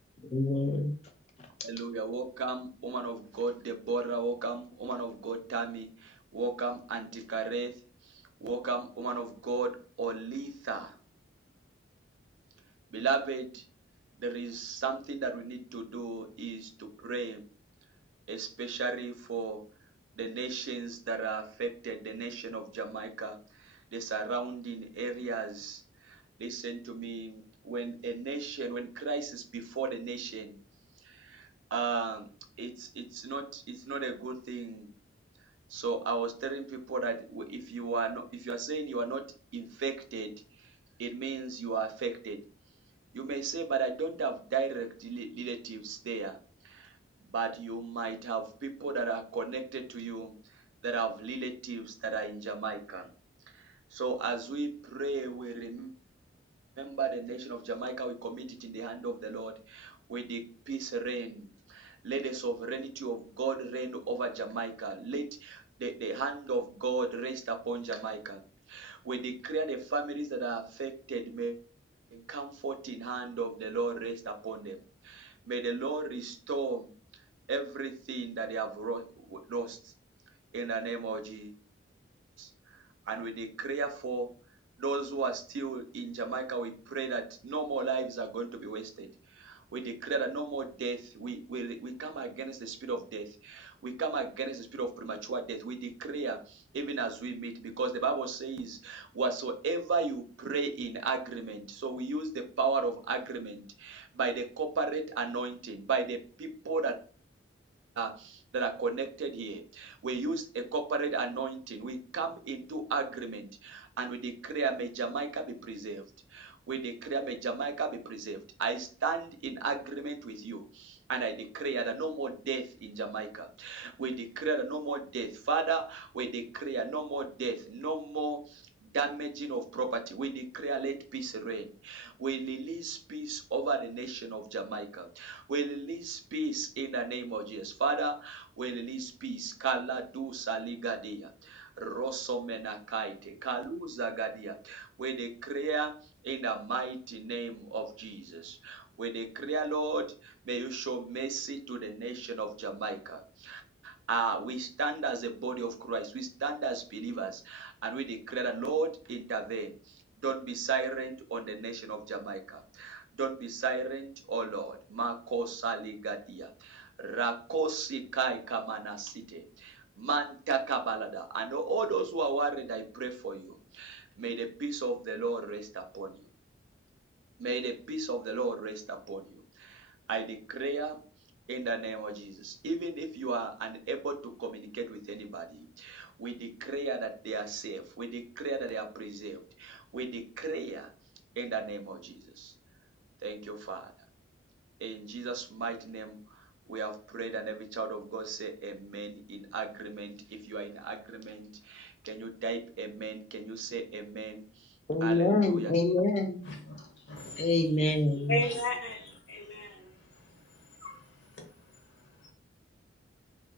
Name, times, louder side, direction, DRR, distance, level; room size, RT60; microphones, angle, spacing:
voice 1, 0.3-0.9 204.9-206.4 207.4-208.4, left 2 dB, 35° left, 4 dB, 0.4 m, -26 dB
voice 2, 1.6-7.7 8.4-10.9 12.9-13.6 14.2-17.5 18.3-19.6 20.2-23.4 23.9-25.8 26.4-30.6 31.3-32.3 32.6-34.9 35.7-39.2 39.5-40.3 41.0-42.4 43.1-46.4 46.7-46.9 47.3-50.3 50.8-53.1 53.9-55.9 56.8-68.4 68.7-71.5 72.1-76.9 77.5-79.8 80.5-81.5 82.4-82.5 83.1-84.3 84.8-89.1 89.4-96.4 96.7-107.0 108.0-116.0 116.3-128.4 128.8-146.0 146.2-159.7 160.2-176.2 177.4-179.8 180.1-181.0 181.5-190.9 191.4-192.5 193.2-193.9 194.8-196.2 196.7-204.4 205.0-205.7, right 4 dB, 75° right, 8 dB, 0.4 m, -35 dB
voice 3, 206.5-207.4 208.3-209.9 210.8-211.0, left 1 dB, 60° left, 3 dB, 0.8 m, -34 dB
2.7 x 2.6 x 2.6 m, 0.41 s
head